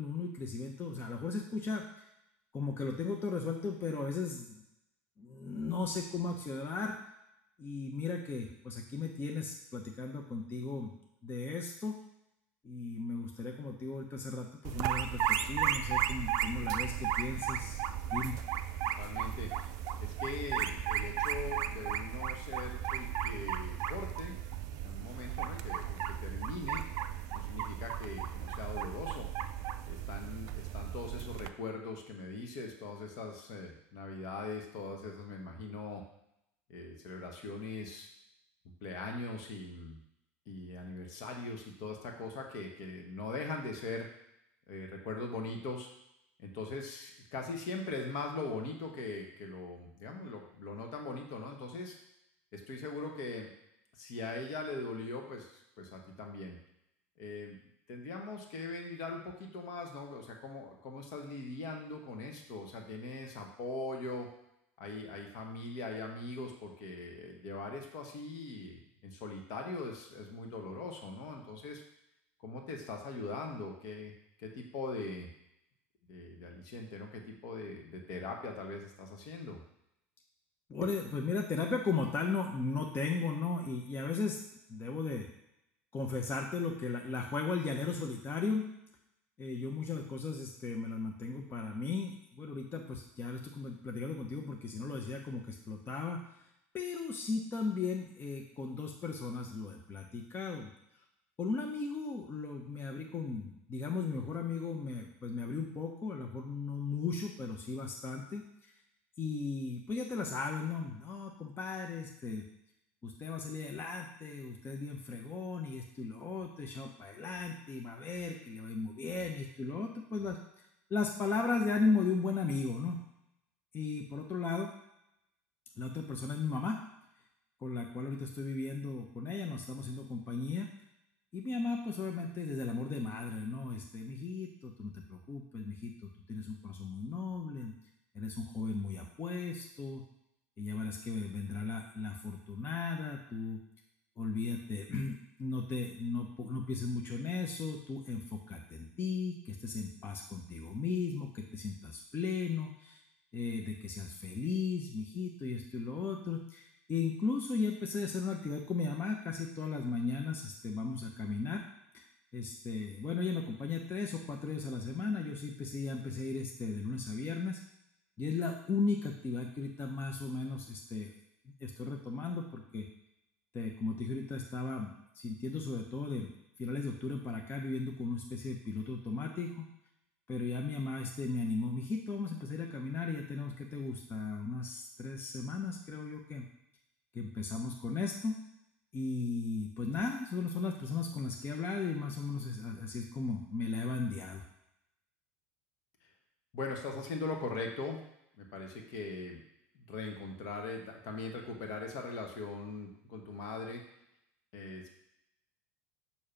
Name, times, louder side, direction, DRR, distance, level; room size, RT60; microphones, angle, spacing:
voice 1, 0.0-1.9 2.5-4.6 5.2-7.0 7.6-10.9 11.2-12.0 12.6-17.8 18.1-18.4 80.7-84.4 84.7-85.3 85.9-88.7 89.4-96.2 96.7-100.7 101.4-108.7 109.2-112.4 113.0-120.4 120.9-123.0 123.7-124.7 125.8-126.8 127.6-130.7 131.3-137.7 138.1-140.0 140.6-143.6 144.2-153.0 153.3-161.6 161.9-162.1 162.3-167.6 168.2-171.1 171.6-172.8 173.5-176.3 176.6-179.7 180.3-186.5 187.1-188.4 188.9-194.4, left 4 dB, 30° left, 2 dB, 0.9 m, -36 dB
sound 1, 14.6-31.5, right 10 dB, 55° right, 0.4 m, -35 dB
voice 2, 19.0-19.5 20.0-24.4 24.8-26.8 27.3-29.3 29.9-36.0 36.7-38.1 38.6-40.0 40.5-44.1 44.7-45.9 46.4-52.0 52.5-53.5 53.9-56.6 57.2-57.6 57.9-64.3 64.8-71.8 72.4-74.1 74.4-75.3 76.1-79.6 196.5-198.0 198.4-199.4 199.7-203.8 204.5-204.9, left 3 dB, 55° left, 2 dB, 1.2 m, -41 dB
6.6 x 2.9 x 5.7 m, 0.80 s
hypercardioid pair, 75°, 7 cm